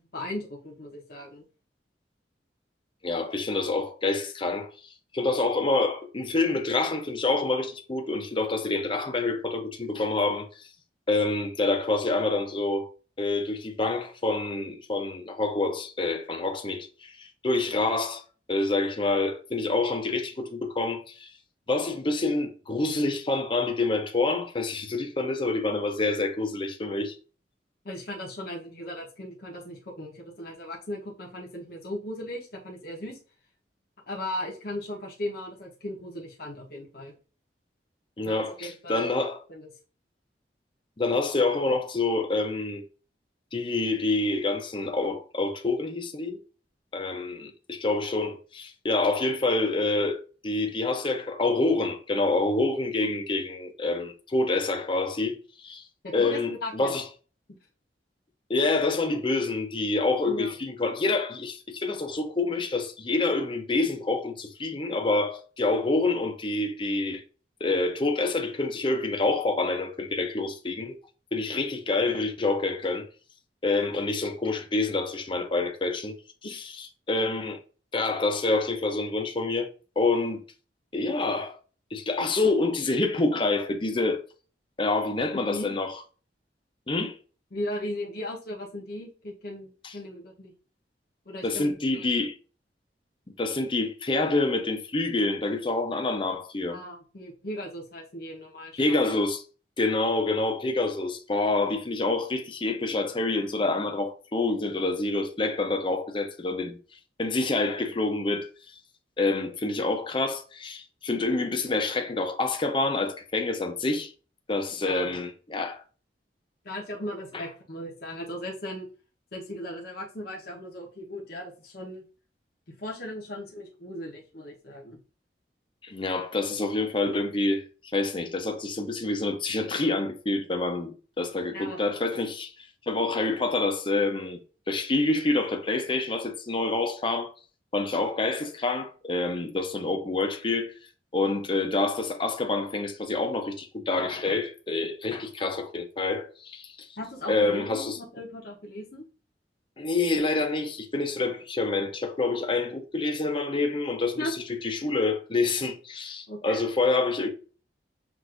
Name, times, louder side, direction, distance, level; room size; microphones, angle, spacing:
voice 1, 0.1-1.4 27.8-33.2 34.1-37.1 38.2-39.1 39.5-39.7 53.0-53.1 56.0-57.0 60.3-60.5 85.3-85.7 87.5-90.5 91.3-92.0 96.7-98.8 114.8-115.1 116.6-118.9 119.3-122.1 122.8-125.0 131.5-131.8 147.0-149.1 154.2-154.3 156.3-156.7, left 1 dB, 60° left, 0.9 m, -37 dB
voice 2, 3.0-4.7 5.1-10.5 11.1-12.9 13.2-18.2 18.5-21.3 21.7-27.1 38.2-39.4 41.0-42.8 43.5-46.4 46.9-55.8 56.1-57.0 58.5-67.2 67.6-71.0 71.3-73.0 73.6-76.1 76.4-76.6 77.1-77.6 77.9-79.7 80.0-80.4 80.9-81.6 81.9-84.2 84.8-85.9 86.9-87.2 89.8-89.9 91.4-92.3 93.4-96.8 98.8-99.4 99.8-106.8 107.2-108.5 109.2-114.1 114.5-115.8 125.8-127.6 127.9-134.4 134.7-137.3 137.7-140.7 141.1-146.9 147.3-148.0 149.8-154.2 154.6-157.3, left 3 dB, 30° left, 0.6 m, -27 dB
6.0 x 2.6 x 2.5 m
head